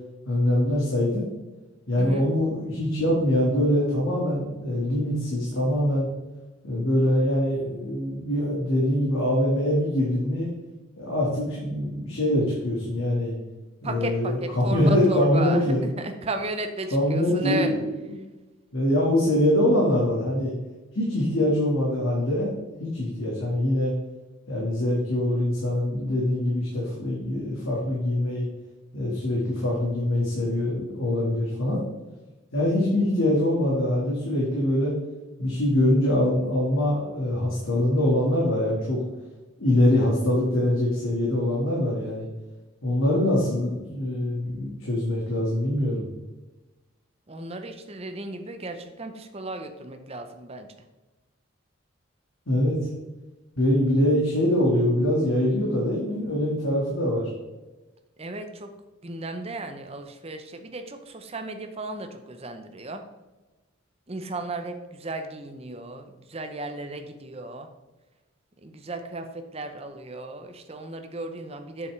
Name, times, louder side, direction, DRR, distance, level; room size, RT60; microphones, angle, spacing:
voice 1, 0.3-1.2 1.9-6.1 6.6-10.5 11.0-13.3 13.8-15.8 16.9-17.8 18.0-18.1 18.7-20.5 21.0-22.5 22.8-23.9 24.5-28.5 28.9-31.8 32.5-34.9 35.4-39.0 39.6-42.3 42.8-46.0 52.5-52.8 53.6-57.3, left 1 dB, 80° left, -3 dB, 1.8 m, -23 dB
voice 2, 2.0-2.3 13.8-17.7 47.3-50.7 58.2-58.7 59.0-63.0 64.1-67.7 68.6-71.9, right 2 dB, 30° right, 6 dB, 0.7 m, -35 dB
8.4 x 7.1 x 3.3 m, 1.1 s
head